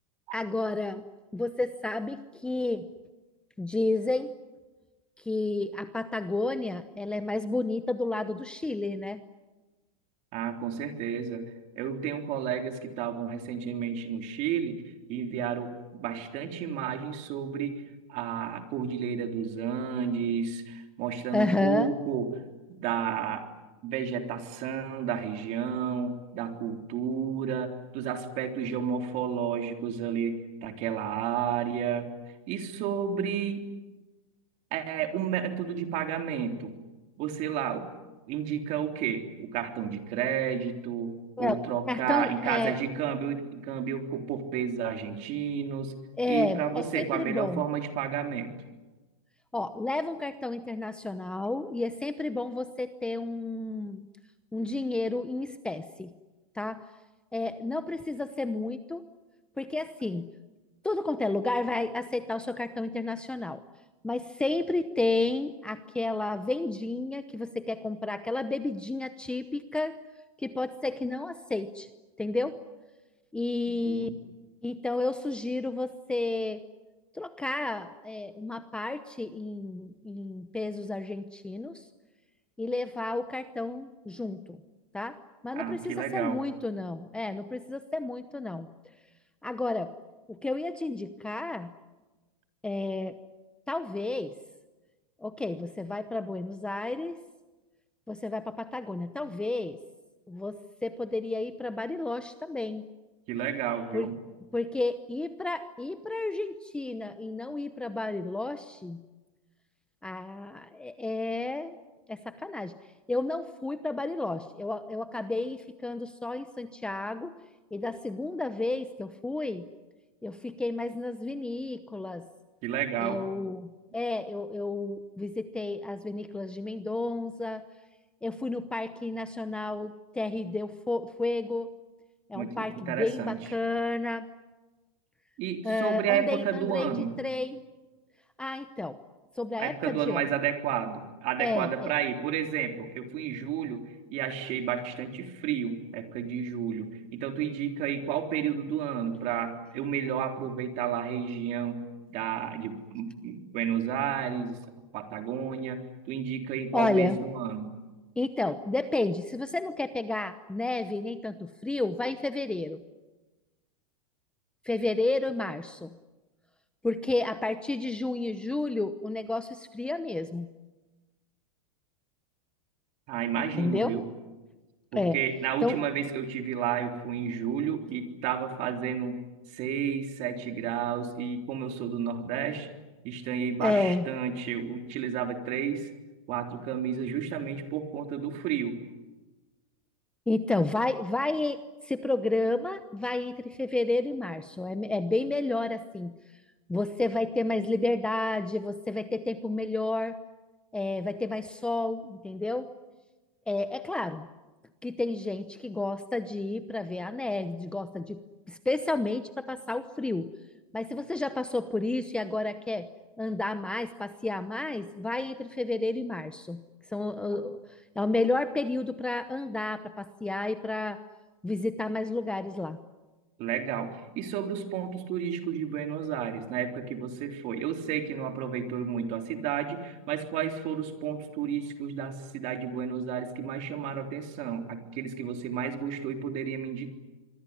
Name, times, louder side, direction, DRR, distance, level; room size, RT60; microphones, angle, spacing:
voice 1, 0.3-1.0 1.3-2.9 3.6-4.3 5.2-9.2 21.3-21.9 41.4-41.6 41.9-42.8 46.2-47.7 49.5-54.1 54.5-56.1 56.5-56.8 57.3-59.0 59.6-60.3 60.8-63.6 64.0-70.0 70.4-71.9 72.2-72.5 73.3-74.1 74.6-76.6 77.1-81.9 82.6-84.6 84.9-85.2 85.4-88.7 89.4-89.9 90.3-91.7 92.6-93.2 93.7-94.3 95.2-97.2 98.1-99.8 100.3-102.9 103.7-104.1 104.5-109.0 110.0-111.7 112.1-112.7 113.1-117.3 117.7-119.7 120.2-122.2 123.0-127.7 128.2-131.7 132.3-134.3 135.6-137.6 138.4-139.0 139.4-140.2 141.4-141.9 156.7-157.2 158.2-162.8 164.6-165.9 166.8-170.5 173.6-174.0 174.9-175.2 175.6-175.8 183.6-184.1 190.3-196.1 196.7-200.2 200.7-202.7 203.5-204.3 204.8-210.3 210.7-212.9 213.2-216.6 216.9-221.0 221.4-222.8, left 2 dB, 5° left, 10 dB, 0.9 m, -31 dB
voice 2, 10.3-11.5 11.8-14.8 15.1-17.8 18.1-22.3 22.8-23.4 23.8-32.1 32.5-33.6 34.7-36.7 37.2-37.8 38.3-45.9 46.3-48.5 73.7-74.1 85.5-86.4 103.3-104.1 122.6-123.2 132.3-133.4 135.4-137.2 139.6-143.8 144.1-151.8 152.1-154.6 154.9-155.8 156.1-157.8 173.1-174.1 174.9-179.2 179.5-182.7 183.0-185.9 186.3-188.8 217.3-217.5 223.4-236.9, right 8 dB, 40° right, 5 dB, 3.7 m, -31 dB
26.5 x 23.0 x 9.9 m, 1.2 s
supercardioid pair, 145°, 19 cm